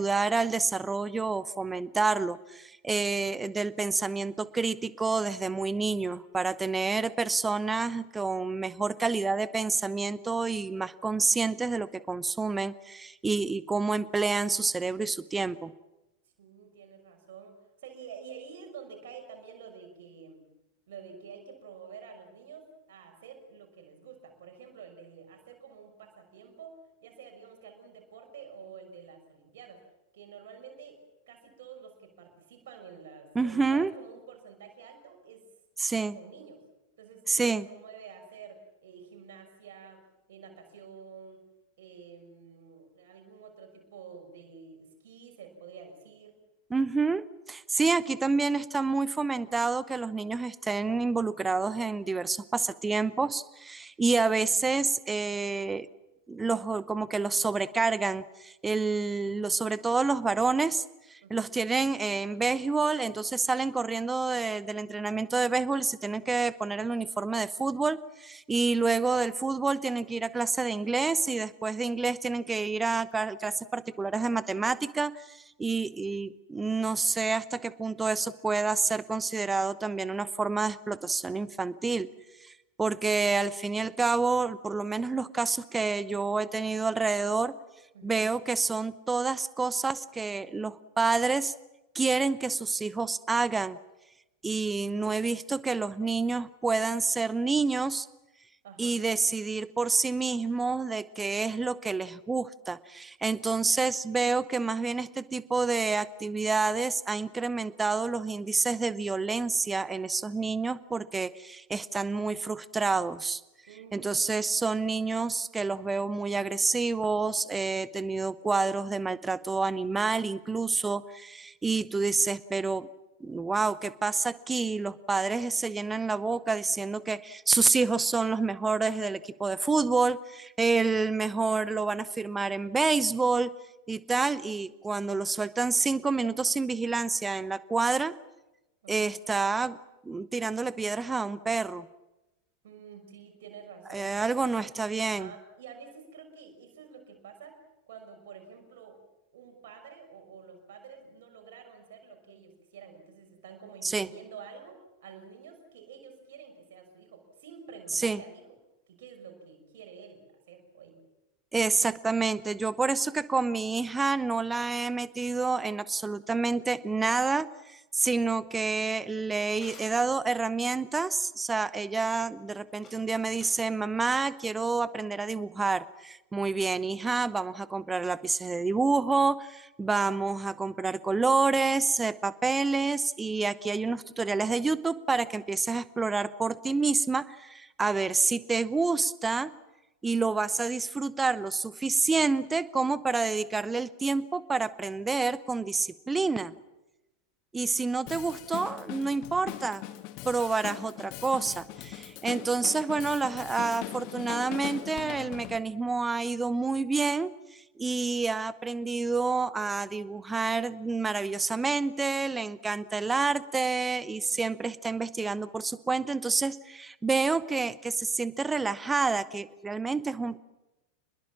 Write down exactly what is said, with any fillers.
ayudar al desarrollo o fomentarlo eh, del pensamiento crítico desde muy niños, para tener personas con mejor calidad de pensamiento y más conscientes de lo que consumen y, y cómo emplean su cerebro y su tiempo. Sí, tienes razón. O sea, y, y ahí es donde cae también lo de que lo de que hay que promover a los niños a hacer lo que les gusta. Por ejemplo, el de hacer como un pasatiempo, ya sea digamos que algún deporte o el de las olimpiadas, que normalmente casi todos los que participan en las uh-huh. como un porcentaje alto es sí. con niños. Entonces sí. se promueve a hacer eh, gimnasia, eh, natación, eh, algún otro tipo de esquí, se podría decir. Uh-huh. Sí, aquí también está muy fomentado que los niños estén involucrados en diversos pasatiempos y a veces eh, los, como que los sobrecargan, el, los, sobre todo los varones los tienen en béisbol, entonces salen corriendo de, del entrenamiento de béisbol y se tienen que poner el uniforme de fútbol, y luego del fútbol tienen que ir a clase de inglés, y después de inglés tienen que ir a clases particulares de matemática, y, y no sé hasta qué punto eso pueda ser considerado también una forma de explotación infantil, porque al fin y al cabo, por lo menos los casos que yo he tenido alrededor, veo que son todas cosas que los padres quieren que sus hijos hagan, y no he visto que los niños puedan ser niños y decidir por sí mismos de qué es lo que les gusta. Entonces veo que más bien este tipo de actividades ha incrementado los índices de violencia en esos niños porque están muy frustrados. Entonces son niños que los veo muy agresivos, eh, he tenido cuadros de maltrato animal incluso, y tú dices, pero wow, ¿qué pasa aquí? Los padres se llenan la boca diciendo que sus hijos son los mejores del equipo de fútbol, el mejor lo van a firmar en béisbol y tal, y cuando lo sueltan cinco minutos sin vigilancia en la cuadra, eh, está tirándole piedras a un perro. Eh, algo no está bien. Y a veces creo que eso es lo que pasa cuando, por ejemplo, un padre o, o los padres no lograron ser lo que ellos quisieran. Entonces están como exigiendo sí. algo a los niños que ellos quieren que sea su hijo, sin preguntar sí. al hijo que qué es lo que quiere él hacer o ella. Exactamente. Yo por eso que con mi hija no la he metido en absolutamente nada, sino que le he dado herramientas. O sea, ella de repente un día me dice, mamá, quiero aprender a dibujar. Muy bien, hija, vamos a comprar lápices de dibujo, vamos a comprar colores, eh, papeles, y aquí hay unos tutoriales de YouTube para que empieces a explorar por ti misma, a ver si te gusta y lo vas a disfrutar lo suficiente como para dedicarle el tiempo para aprender con disciplina. Y si no te gustó, no importa, probarás otra cosa. Entonces, bueno, la, afortunadamente el mecanismo ha ido muy bien y ha aprendido a dibujar maravillosamente, le encanta el arte y siempre está investigando por su cuenta. Entonces veo que, que se siente relajada, que realmente es un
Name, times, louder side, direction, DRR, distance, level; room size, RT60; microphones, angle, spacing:
voice 1, 0.0-15.7 33.3-33.9 35.8-36.2 37.3-37.7 46.7-55.9 56.3-60.8 61.1-82.1 82.4-82.5 82.8-87.5 88.0-91.5 91.9-93.8 94.4-98.1 98.8-113.4 113.9-122.9 123.2-133.5 133.9-138.1 138.9-139.8 140.0-141.9 143.9-145.3 153.8-154.1 157.9-158.2 161.5-189.5 190.0-196.5 197.5-199.8 200.2-220.4, right 4 dB, 10° right, 18 dB, 0.9 m, -28 dB
voice 2, 16.4-20.4 20.9-29.8 30.1-31.0 31.3-35.4 36.1-36.6 37.0-40.0 40.3-41.4 41.8-46.3 61.2-61.5 87.9-88.3 98.6-99.0 113.7-114.3 138.8-139.1 142.6-144.5 145.0-147.6 147.9-149.0 149.3-158.4 158.9-161.0 197.6-197.7, right 7 dB, 55° right, 4 dB, 6.1 m, -48 dB
Drawer open or close, 168.9-170.1 172.7-173.7, left 3 dB, 20° left, 6.7 m, -53 dB
Drum kit, 198.1-205.6, left 14 dB, 40° left, 1.5 m, -40 dB
28.0 x 21.0 x 7.5 m, 0.96 s
figure-of-eight pair, 90°, 0 cm